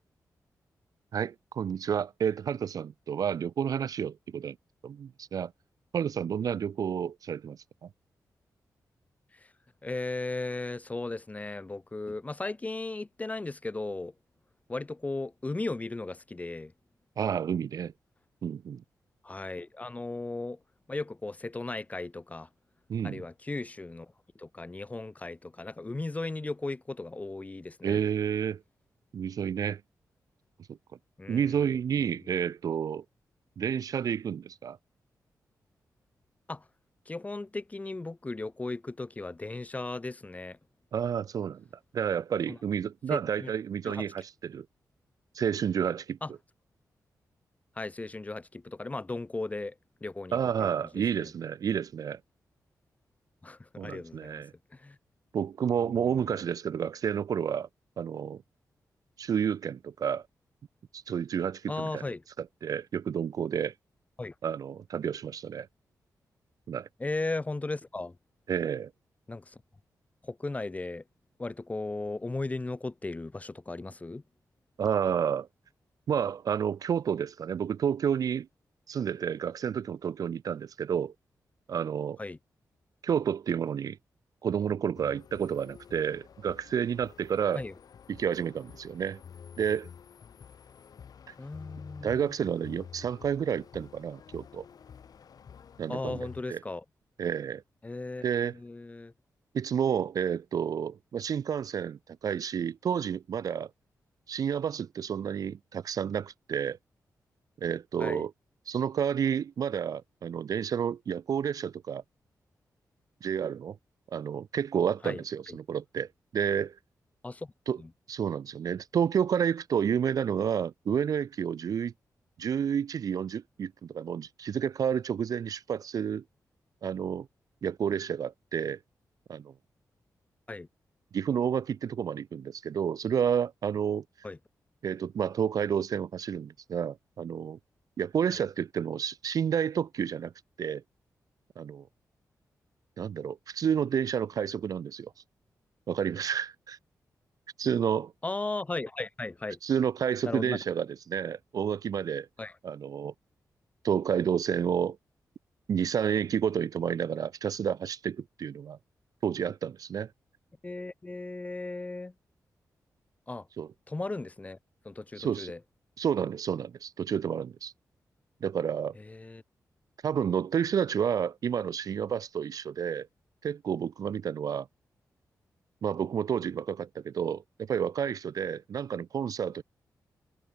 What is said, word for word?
はい、こんにちは。えっと、春田さんとは旅行の話をっていうことだと思うんですが、春田さんどんな旅行をされてますか？えー、そうですね。僕、まあ、最近行ってないんですけど、割とこう、海を見るのが好きで、ああ、海ね。うんうん。はい。あのーまあ、よくこう、瀬戸内海とか、うん。あるいは九州の海とか、日本海とか、なんか海沿いに旅行行くことが多いですね。ええ、海沿いね。そっか。うん。海沿いに、えっと、電車で行くんですか？あ、基本的に僕、旅行行くときは電車ですね。ああ、そうなんだ。だからやっぱり海沿い、青が大春体海沿いにじゅうはち切符。走ってる青春じゅうはち切あ、符。はい、青春じゅうはち切符とかで、まあ、鈍行で旅行に行くっていう感ああ、じですね。いいですね。いいですね。そうありがなんですね。とうございます。僕ももう大昔ですけど、学生の頃は、あの、周遊券とか、そういうじゅうはち切符みああ、はい。たいなのを使って、よく鈍行で、はい。あの、旅をしましたね。はい。えー、本当ですか。ええ、なんかその、国内で割とこう、思い出に残っている場所とかあります？ああ、まあ、あの、京都ですかね。僕、東京に住んでて、学生の時も東京にいたんですけど、あの、はい。京都っていうものに子供の頃から行ったことがなくて、学生になってからはい。う行き始めたんですよね。で、ー大ん。学生の間にさんかいぐらい行ったのかな、京都。なんだかんああ、本だ言って。当ですか。ええ、えで、ー、いつも、えっと、まあ、新幹線高いし、当時まだ深夜バスってそんなにたくさんなくって、えっはい。と、その代わり、まだ、あの、電車の夜行列車とか、ジェイアール の、あの、結構あったはい。んですよ、その頃って。で、あ、そう。と、そうなんですよね。で東京から行くと有名なのが、上野駅をじゅういち、じゅういちじよんじゅっぷんとか、もう日付変わる直前に出発する、あの、夜行列車があって、あの、はい。岐阜の大垣ってとこまで行くんですけど、それは、あの、はい。えっと、まあ、東海道線を走るんですが、あの、夜行列はい。車って言っても、し寝台特急じゃなくて、あの、なんだろう、普通の電車の快速なんですよ。わかります？普通の、ああ、はい。はい。はい。はい。普通の快なるほど。なんか、速電車がですね、大垣まで、はい。あの、東海道線をに、さん駅ごとに止まりながらひたすら走っていくっていうのが当時あったんですね。えー、あ、そう、止まるんですね。その途中途そうす。中で。そうなんです、そうなんです。途中で止まるんです。だから、え多分乗ってる人たちは今の深夜バスと一緒で、結構僕が見たのは、まあ僕も当時若かったけど、やっぱり若い人で、なんかのコンサート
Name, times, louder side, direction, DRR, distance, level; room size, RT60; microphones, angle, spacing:
voice 1, 1.1-4.6 4.8-5.5 5.9-7.9 17.2-17.9 18.4-18.8 22.9-23.2 27.8-28.6 29.1-29.8 31.3-33.0 33.6-34.8 40.9-41.6 41.9-44.7 45.3-46.2 50.3-52.2 53.8-54.5 55.3-57.7 58.0-58.4 59.2-60.2 60.9-62.0 62.4-63.7 64.4-65.7 66.7-66.9 68.5-68.9 74.8-75.5 76.1-78.5 78.9-81.1 81.7-82.2 83.0-84.0 84.4-87.6 88.1-89.2 89.6-89.9 92.0-94.6 95.8-96.2 96.5-96.6 97.2-97.6 98.2-98.5 99.5-103.7 104.3-106.8 107.6-108.3 108.7-112.0 113.2-113.8 114.1-116.8 117.7-117.8 118.1-121.9 122.4-126.2 126.8-127.3 127.6-128.8 129.3-129.5 131.1-134.0 134.8-137.6 138.0-140.3 140.6-140.8 141.6-141.9 143.0-145.1 145.9-146.8 147.6-148.1 149.6-152.3 152.6-153.1 153.8-155.0 155.7-158.8 159.2-160.1 163.6-163.7 165.2-165.5 166.0-167.7 168.4-169.0 170.0-173.1 173.4-174.7 175.8-179.6, right 8 dB, 65° right, 0.4 m, -30 dB
voice 2, 9.8-14.1 14.7-16.7 19.2-20.6 20.9-22.5 23.0-28.0 31.2-31.7 32.3-32.4 36.5-36.7 37.1-40.6 42.5-42.6 43.1-43.5 43.8-44.0 46.2-46.3 47.7-51.3 53.4-54.4 54.7-55.0 55.9-56.4 61.7-62.2 64.2-64.3 67.0-68.2 69.3-69.6 70.2-71.0 71.4-74.2 82.2-82.4 87.5-87.7 91.4-92.3 95.9-96.8 97.8-99.1 108.0-108.3 115.0-115.6 117.2-117.5 117.8-117.9 130.5-130.7 134.2-134.4 148.2-149.6 150.2-150.6 152.4-152.5 160.6-162.1 163.3-163.5 163.9-164.6 164.8-165.6 168.9-169.4, left 2 dB, 20° left, 1.0 m, -36 dB
sound 1, 84.9-96.4, left 7 dB, 70° left, 2.5 m, -50 dB
open air
cardioid pair, 100°, 7 cm